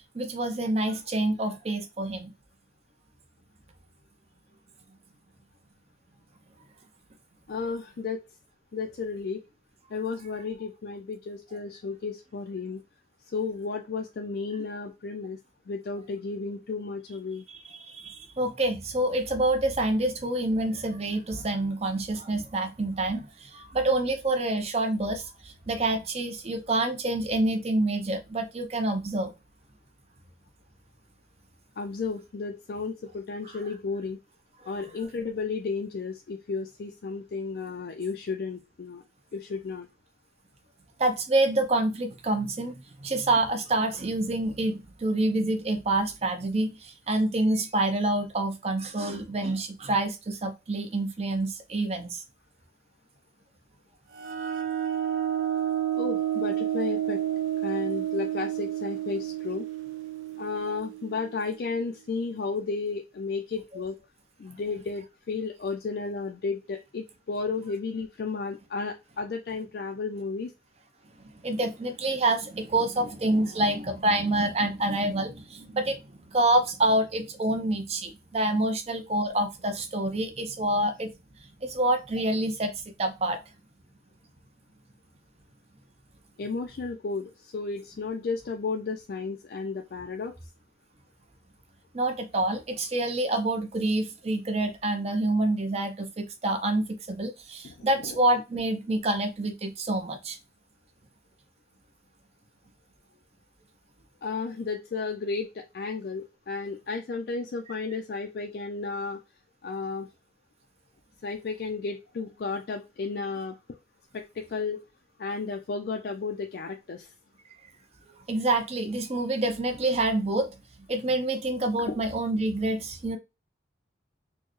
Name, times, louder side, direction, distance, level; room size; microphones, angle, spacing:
voice 1, 0.1-2.3 17.5-29.3 41.0-52.2 71.4-76.0 76.3-81.1 81.6-82.7 83.0-83.4 91.9-100.4 118.3-120.5 120.9-123.2, right 2 dB, 35° right, 0.6 m, -27 dB
voice 2, 7.5-8.2 8.7-9.4 9.9-12.8 13.3-15.4 15.7-17.5 31.8-34.2 34.7-39.0 39.3-39.9 55.9-57.2 57.6-59.7 60.4-63.9 64.4-70.5 82.2-82.3 86.4-90.3 97.6-98.2 104.2-109.2 109.6-110.1 111.2-113.5 114.1-114.8 115.2-117.1 121.9-122.0, left 4 dB, 55° left, 0.4 m, -33 dB
sound 1, 54.2-61.6, right 11 dB, 85° right, 0.4 m, -30 dB
4.4 x 2.1 x 3.0 m
head